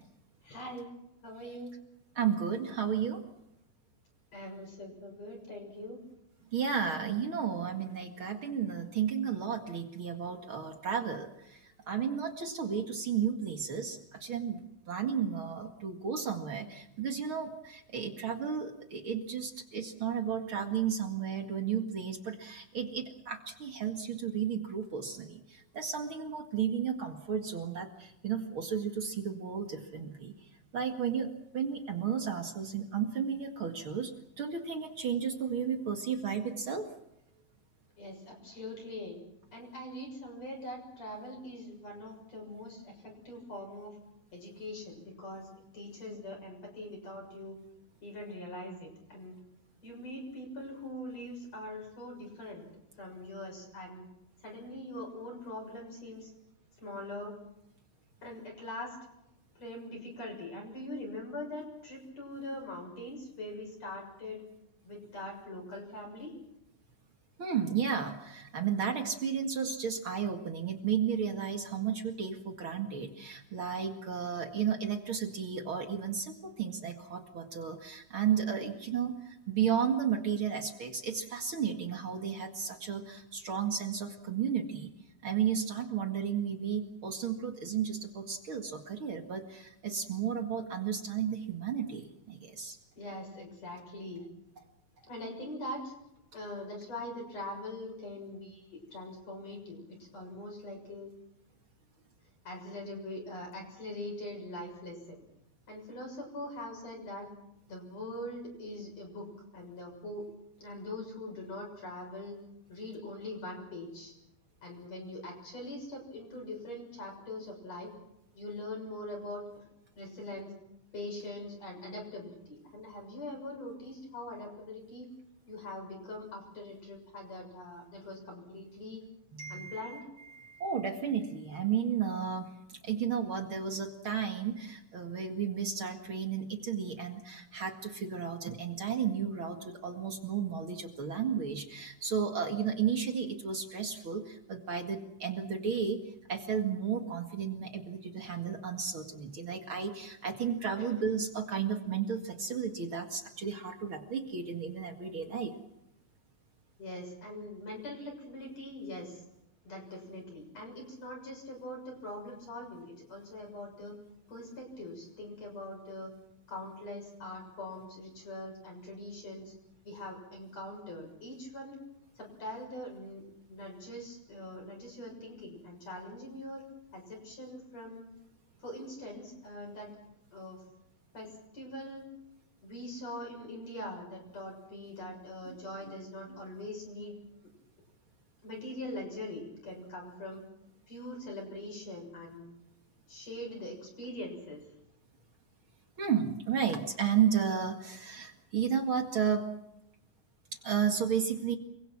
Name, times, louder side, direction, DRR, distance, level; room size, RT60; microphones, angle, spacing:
voice 1, 0.4-0.9 1.2-1.7 4.3-6.0 38.0-39.2 39.5-44.0 44.3-47.6 48.0-49.4 49.8-52.7 53.0-54.0 54.4-56.3 56.8-57.4 58.2-59.0 59.6-64.4 64.8-66.4 93.0-94.2 95.1-95.9 96.3-101.1 102.4-105.2 105.7-107.3 107.7-110.3 110.6-112.4 112.7-114.1 114.6-117.9 118.3-119.4 120.0-120.5 120.9-125.1 125.5-129.0 129.5-130.0 150.8-150.9 156.8-159.2 159.6-164.0 164.3-166.1 166.5-169.5 169.8-171.8 172.2-173.2 173.5-176.6 176.9-178.1 178.6-179.9 180.3-180.6 181.1-182.1 182.6-187.2 188.4-190.4 190.9-192.5 193.1-194.6, left 1 dB, 35° left, 1 dB, 7.6 m, -42 dB
voice 2, 2.1-3.2 6.5-14.6 14.9-34.1 34.4-36.9 67.4-84.9 85.2-92.8 129.3-130.0 130.3-146.0 146.3-155.5 185.4-185.6 196.0-199.5 200.6-201.5, right 7 dB, 55° right, 4 dB, 1.4 m, -33 dB
29.0 x 23.5 x 6.1 m, 0.84 s
omnidirectional pair, 5.4 m